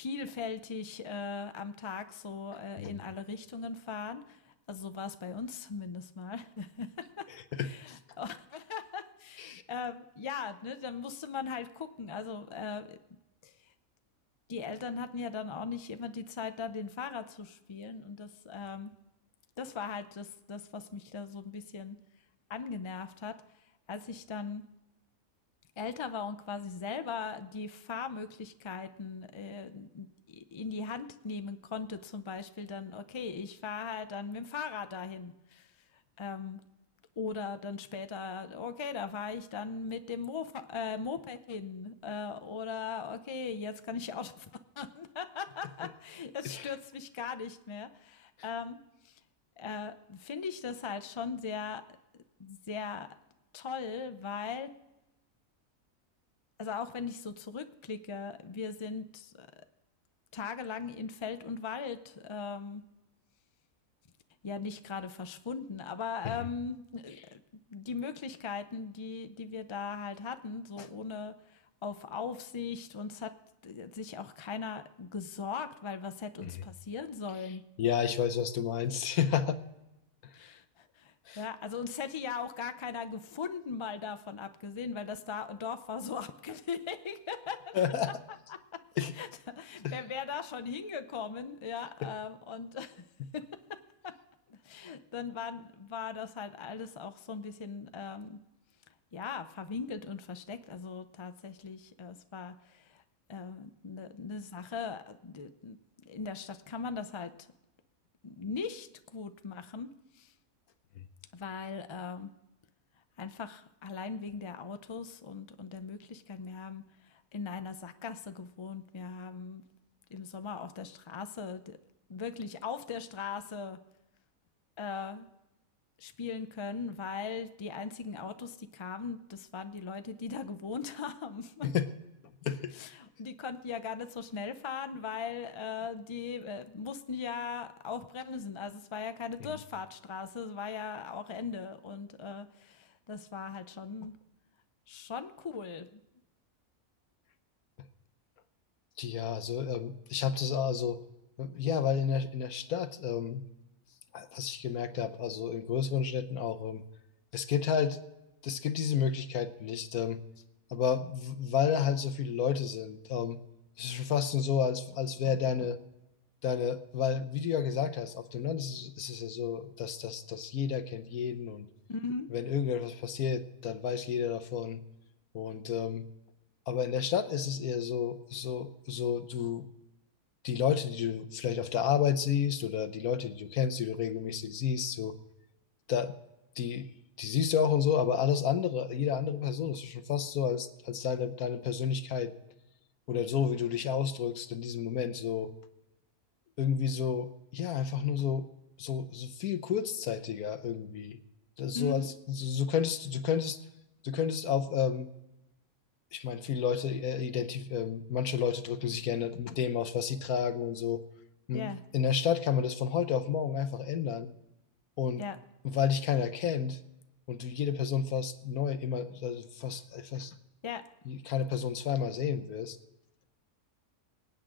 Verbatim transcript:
vielfältig äh, am Tag so äh, in alle Richtungen fahren. Also so war es bei uns zumindest mal. äh, ja, ne, dann musste man halt gucken. Also äh, die Eltern hatten ja dann auch nicht immer die Zeit, da den Fahrer zu spielen. Und das, ähm, das war halt das, das, was mich da so ein bisschen angenervt hat. Als ich dann älter war und quasi selber die Fahrmöglichkeiten äh, in die Hand nehmen konnte, zum Beispiel dann, okay, ich fahre halt dann mit dem Fahrrad dahin. Ähm, oder dann später, okay, da fahre ich dann mit dem Mo äh, Moped hin. Äh, oder okay, jetzt kann ich Auto fahren. Das stürzt mich gar nicht mehr. Ähm, äh, finde ich das halt schon sehr, sehr toll, weil also auch wenn ich so zurückblicke, wir sind äh, tagelang in Feld und Wald, ähm, ja nicht gerade verschwunden, aber ähm, die Möglichkeiten, die, die wir da halt hatten, so ohne auf Aufsicht, uns hat sich auch keiner gesorgt, weil was hätte uns passieren sollen? Ja, ich weiß, was du meinst. Ja, also uns hätte ja auch gar keiner gefunden, mal davon abgesehen, weil das da Dorf war so abgelegen. Wer wäre da schon hingekommen? Ja, äh, und dann war, war das halt alles auch so ein bisschen ähm, ja, verwinkelt und versteckt. Also tatsächlich, äh, es war eine äh, ne Sache, in der Stadt kann man das halt nicht gut machen. Weil ähm, einfach allein wegen der Autos und, und der Möglichkeit, wir haben in einer Sackgasse gewohnt, wir haben im Sommer auf der Straße, wirklich auf der Straße äh, spielen können, weil die einzigen Autos, die kamen, das waren die Leute, die da gewohnt haben. Und die konnten ja gar nicht so schnell fahren, weil äh, die äh, mussten ja auch bremsen. Also es war ja keine Durchfahrtsstraße, es war ja auch Ende. Und äh, das war halt schon, schon cool. Ja, also ähm, ich habe das also, ja, weil in der, in der Stadt, ähm, was ich gemerkt habe, also in größeren Städten auch, ähm, es gibt halt, es gibt diese Möglichkeit nicht. Ähm, Aber weil halt so viele Leute sind, ähm, es ist schon fast so, als, als wäre deine, deine, weil, wie du ja gesagt hast, auf dem Land ist es, ist es ja so, dass, dass, dass jeder kennt jeden und Mhm. wenn irgendetwas passiert, dann weiß jeder davon. Und ähm, aber in der Stadt ist es eher so, so, so du, die Leute, die du vielleicht auf der Arbeit siehst oder die Leute, die du kennst, die du regelmäßig siehst, so, da, die, die siehst du auch und so, aber alles andere, jede andere Person ist schon fast so, als, als deine, deine Persönlichkeit oder so, wie du dich ausdrückst in diesem Moment, so irgendwie so, ja, einfach nur so, so, so viel kurzzeitiger irgendwie. Das ist so, Mhm. als so, so könntest du könntest, du könntest auf, ähm, ich meine, viele Leute, äh, identif ähm, manche Leute drücken sich gerne mit dem aus, was sie tragen und so. Ja, Hm, In der Stadt kann man das von heute auf morgen einfach ändern. Und ja, weil dich keiner kennt und du jede Person fast neu, immer, also fast, fast ja, keine Person zweimal sehen wirst,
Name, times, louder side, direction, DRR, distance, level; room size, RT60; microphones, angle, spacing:
voice 1, 0.0-7.3 7.6-13.0 13.4-13.5 14.5-18.9 19.6-22.0 22.5-23.4 23.9-24.6 25.8-35.7 36.2-36.6 37.2-44.5 44.8-48.8 49.0-49.2 49.6-51.8 52.4-53.1 53.5-54.7 56.6-59.5 60.3-62.8 64.4-73.3 73.6-77.6 80.4-87.8 88.5-88.8 89.1-93.0 93.3-93.8 94.0-94.1 94.5-98.4 99.1-103.0 103.3-105.8 106.1-107.3 108.2-109.9 110.1-110.3 111.3-112.3 113.2-119.6 120.1-121.8 122.1-123.8 124.8-125.3 126.0-131.7 132.7-144.2 144.9-146.0 171.9-172.3 201.7-202.0 211.5-211.8 215.2-215.4 220.6-220.8, left 5 dB, 45° left, 10 dB, 0.3 m, -39 dB
voice 2, 7.3-8.0 9.4-9.6 45.8-45.9 46.4-46.7 66.2-66.4 70.8-70.9 76.4-76.6 77.8-79.6 80.3-80.6 81.3-81.4 87.7-88.1 89.0-89.1 89.8-90.0 92.0-92.1 131.6-131.9 132.4-132.7 139.4-139.5 149.0-151.0 151.4-153.5 154.1-156.8 157.3-158.0 158.4-160.2 160.7-163.4 163.8-165.8 166.4-171.7 172.3-174.8 175.3-176.1 176.7-179.7 180.4-185.2 185.9-186.2 186.6-186.9 187.2-192.3 193.1-195.5 196.6-198.5 198.8-201.2 201.6-203.6 204.0-205.1 206.1-211.0 211.5-214.3 215.0-215.2 215.6-216.8 217.3-220.3 221.1-222.8, left 8 dB, 90° left, 11 dB, 1.3 m, -31 dB
25.5 x 8.6 x 3.7 m, 0.95 s
omnidirectional pair, 1.5 m